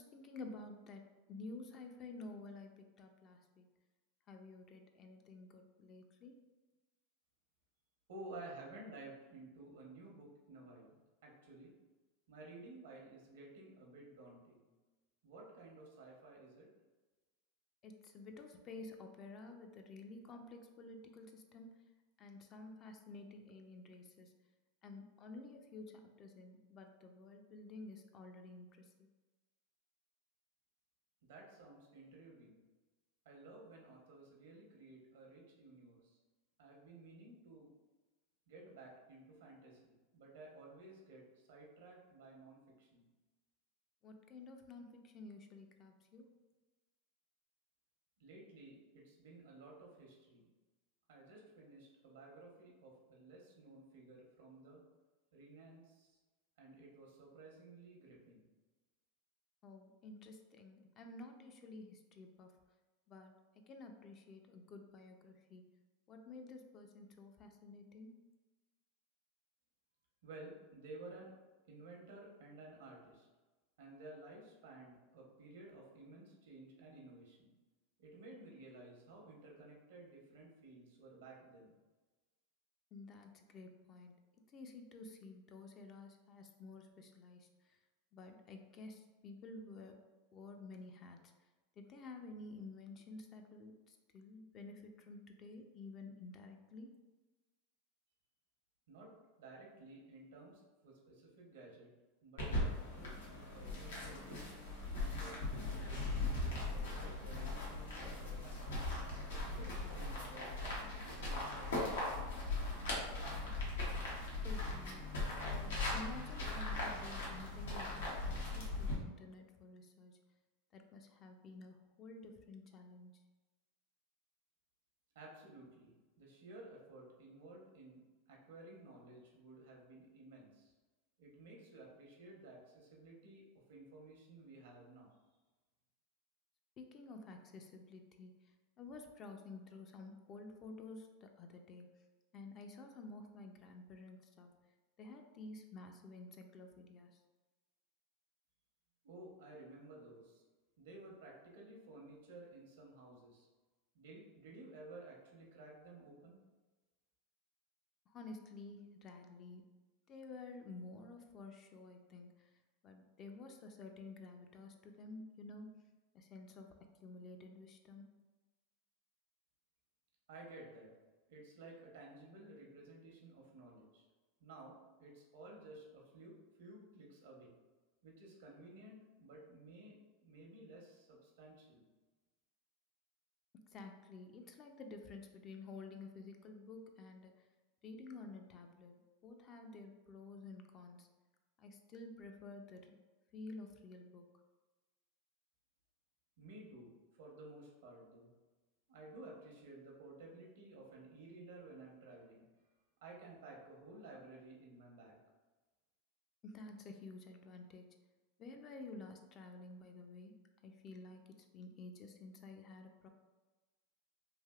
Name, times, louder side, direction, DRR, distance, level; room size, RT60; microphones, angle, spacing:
voice 1, 0.0-3.7 4.3-6.4 17.8-21.7 22.2-24.3 24.8-29.1 44.0-46.3 59.6-62.5 63.1-63.4 63.7-65.6 66.1-68.1 82.9-84.2 84.5-87.8 88.1-90.0 90.3-91.2 91.8-96.9 114.4-115.0 115.4-120.2 120.7-123.1 136.8-138.3 138.8-141.9 142.3-144.5 145.0-147.1 158.1-159.6 160.1-162.5 162.8-165.7 166.1-168.1 183.7-187.3 187.8-191.1 191.6-192.9 193.3-194.3 206.4-207.8 208.4-210.3 210.6-211.2 211.5-213.1, left 3 dB, 40° left, 4 dB, 0.4 m, -52 dB
voice 2, 8.1-11.7 12.3-14.7 15.2-16.7 31.2-32.6 33.2-36.2 36.6-37.7 38.5-43.0 48.2-50.4 51.1-54.8 55.3-56.2 56.6-58.4 70.2-71.3 71.6-73.3 73.8-77.5 78.0-81.7 98.9-99.1 99.4-101.9 102.2-104.5 105.0-108.7 109.3-112.4 125.1-125.9 126.2-130.7 131.2-133.4 133.7-135.1 149.0-150.4 150.8-153.5 153.9-156.4 170.3-170.9 171.3-174.1 174.4-177.5 178.0-181.8 196.4-196.9 197.2-198.3 198.9-202.5 203.0-205.2, right 2 dB, 80° right, -1 dB, 0.8 m, -55 dB
sound 1, 102.4-118.9, left 2 dB, 90° left, 0.9 m, -39 dB
3.3 x 2.6 x 2.3 m, 1.2 s
hypercardioid pair, 105°, 0 cm